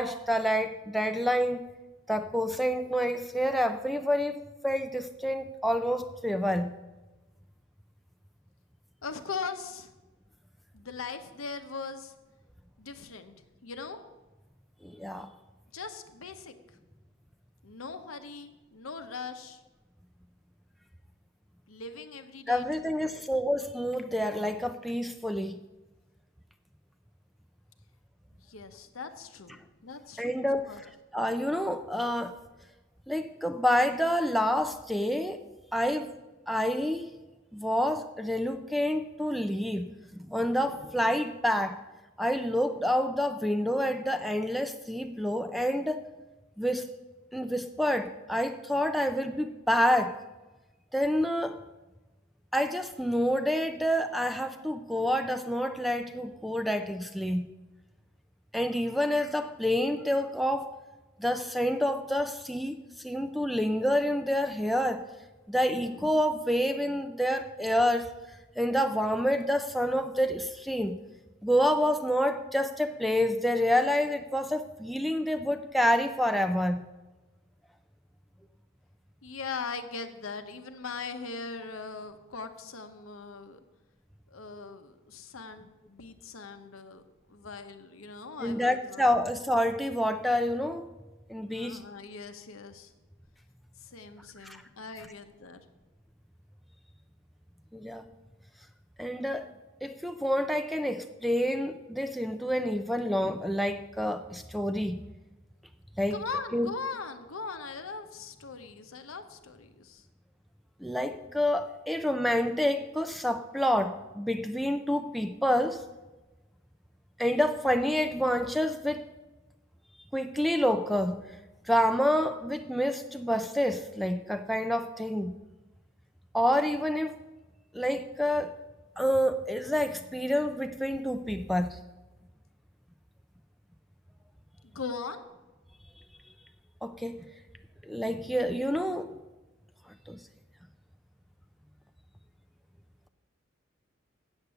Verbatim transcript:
the light deadline, the cosine noise, where everybody felt distant, almost trivial. Of course, the life there was different, you know, Yeah. just basic. No hurry, no rush, living every day. To, Everything is so smooth there, like a peacefully. yes, that's true. That's true, And of uh, course. uh, you know, uh, like by the last day, I I was reluctant to leave. On the flight back, I looked out the window at the endless sea below and whis- whispered, "I thought I will be back." Then uh, I just nodded. uh, I have to go. Does not let you go that easily. And even as the plane took off, the scent of the sea seemed to linger in their hair, the echo of wave in their ears, and the warmth the sun of their skin. Goa was not just a place, they realized it was a feeling they would carry forever. Yeah, I get that. Even my hair uh, caught some uh, uh, sand, beach sand, uh, while you know I In was. that Uh, sal- salty water, you know, in beach. uh, yes, yes, same, same. I get that. Yeah. And uh, if you want, I can explain this into an even long, like uh, story. Come Like, on, go in- on, go on. I love stories. I love stories. like uh, a romantic subplot between two peoples and a funny adventures with quickly local drama with missed buses, like a kind of thing. Or even if, like, uh, uh, it's an experience between two people. Go on. Okay, like you, you know what to say.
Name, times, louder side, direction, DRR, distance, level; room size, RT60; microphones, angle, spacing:
voice 1, 0.0-1.6 2.1-6.7 14.8-15.3 22.5-25.6 30.2-30.7 31.1-32.4 33.1-35.4 35.7-36.1 36.5-37.1 37.5-39.9 40.3-41.8 42.2-46.1 46.6-46.9 47.3-50.2 50.9-51.6 52.5-57.5 58.5-60.7 61.2-65.0 65.5-68.1 68.6-70.9 71.4-76.8 88.4-90.9 91.3-91.8 94.4-94.6 97.7-98.0 99.0-99.5 99.8-105.0 106.0-106.2 106.5-106.7 110.8-115.8 117.2-119.1 120.1-121.2 121.7-125.4 126.3-127.2 127.7-128.6 129.0-131.8 136.8-137.2 137.9-139.1 140.1-140.2, equal, ahead, 9 dB, 0.4 m, -28 dB
voice 2, 9.0-9.9 10.7-12.1 12.8-13.4 13.6-14.0 15.7-16.8 17.6-19.6 21.7-23.2 28.4-30.3 30.7-30.8 79.2-83.6 84.3-87.0 87.3-89.2 91.4-92.9 93.8-95.6 106.1-110.0 134.6-135.2, left 4 dB, 90° left, 8 dB, 0.9 m, -40 dB
8.1 x 8.1 x 7.0 m, 1.1 s
head